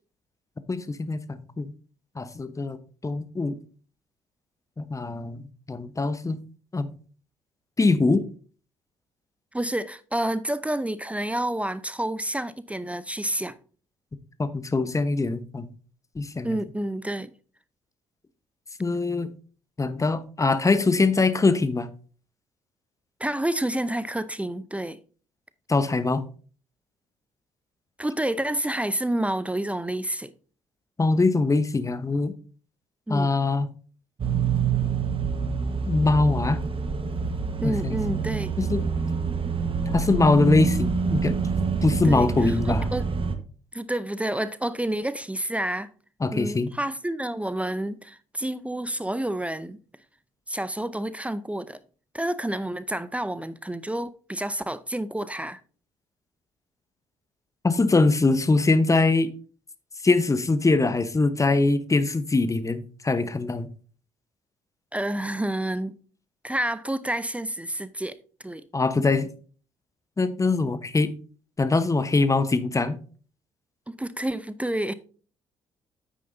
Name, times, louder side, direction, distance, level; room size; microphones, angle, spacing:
voice 1, 0.7-1.7 2.2-2.8 3.0-3.5 4.8-6.4 6.7-6.9 7.8-8.2 14.4-15.7 16.1-16.6 18.8-19.3 19.8-21.9 25.7-26.2 31.0-32.3 33.1-33.7 35.9-36.6 37.6-38.0 38.6-38.8 39.9-41.3 41.8-42.9 46.2-46.7 57.6-59.3 60.0-63.7 68.7-69.3 70.2-71.1 71.6-73.0, left 3 dB, 20° left, 0.9 m, -22 dB
voice 2, 9.5-13.6 16.4-17.3 23.2-25.0 28.0-30.3 33.1-33.3 37.6-38.5 42.0-43.1 43.7-45.9 46.3-49.8 50.5-51.8 52.1-55.6 64.9-65.9 66.4-68.2 68.4-68.6 73.9-74.9, right 1 dB, 10° right, 0.6 m, -29 dB
sound 1, 34.2-43.3, right 5 dB, 35° right, 1.3 m, -26 dB
9.3 x 8.5 x 2.6 m
figure-of-eight pair, 45°, 16 cm